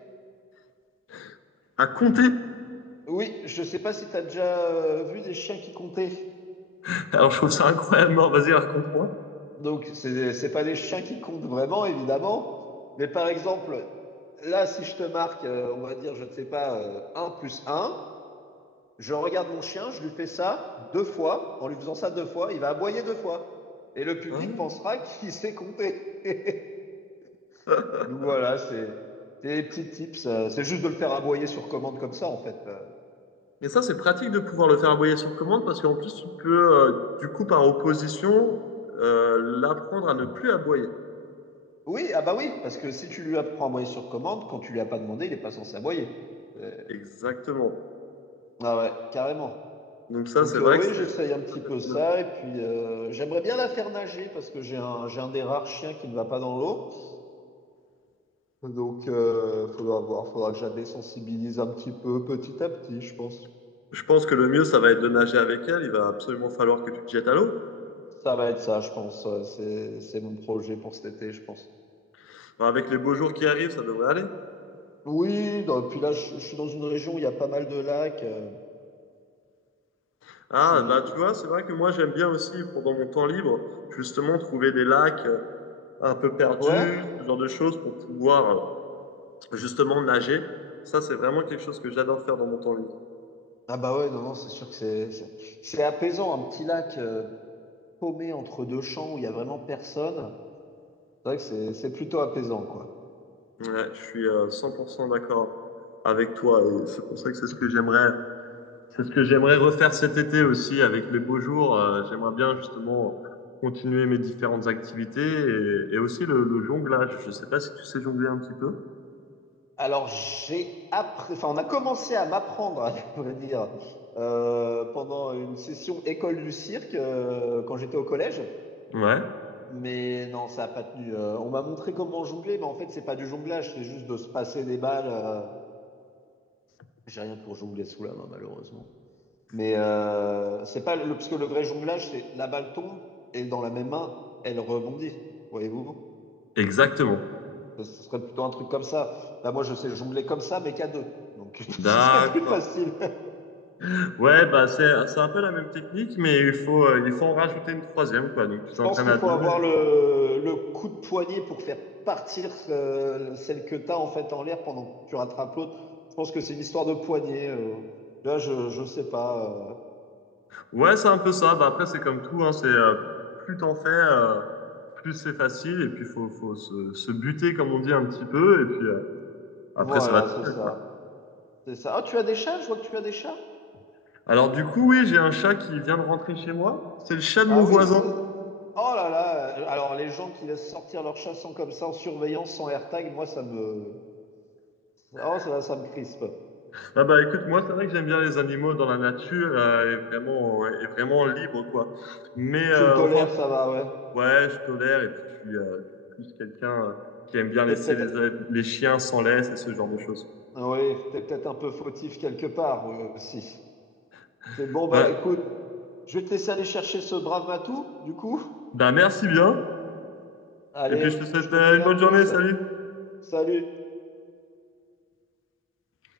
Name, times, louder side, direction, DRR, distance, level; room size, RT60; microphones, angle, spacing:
voice 1, 1.8-2.4 6.8-9.1 24.3-24.7 27.7-28.1 33.6-38.6 38.9-40.9 46.9-47.7 50.1-51.1 51.8-52.0 63.9-66.8 67.1-67.5 72.3-74.3 80.5-83.6 83.9-85.4 86.0-88.6 89.5-90.4 90.9-92.9 103.6-105.5 106.0-108.2 108.9-113.1 113.6-118.8 128.9-129.2 146.6-147.2 151.8-152.6 153.8-159.6 170.5-173.0 173.5-174.4 175.0-179.0 179.8-180.7 184.3-186.8 187.1-188.0 195.2-195.3 196.7-203.3 204.1-205.1 205.4-205.8 206.4-206.9 207.3-210.2 214.4-214.6 214.9-215.1 218.7-219.6 221.0-222.6, left 6 dB, 85° left, 15 dB, 0.4 m, -22 dB
voice 2, 3.1-6.2 9.6-12.5 13.0-13.9 14.4-18.0 19.0-23.4 24.0-26.0 26.2-26.6 28.1-28.9 29.4-32.9 41.9-46.1 46.5-46.9 48.6-49.5 50.4-57.1 58.6-63.5 68.2-71.7 75.1-78.6 80.6-81.0 86.6-86.9 93.7-97.3 98.0-100.3 101.2-102.9 119.8-128.5 129.7-135.5 137.1-138.8 139.5-143.0 143.3-144.1 144.4-145.1 145.5-145.9 147.8-149.1 149.4-151.1 151.4-153.1 158.8-161.8 162.1-165.7 166.2-167.8 168.2-169.8 179.8-180.8 181.7-183.4 187.5-188.1 188.8-194.0 195.1-196.3 202.7-203.9 207.7-208.0 210.5-213.6 214.6-215.4 216.1-218.5 220.7-221.1 221.5-222.4 223.3-223.7, left 2 dB, 15° left, 10 dB, 0.3 m, -29 dB
15.5 x 9.0 x 3.5 m, 2.4 s
head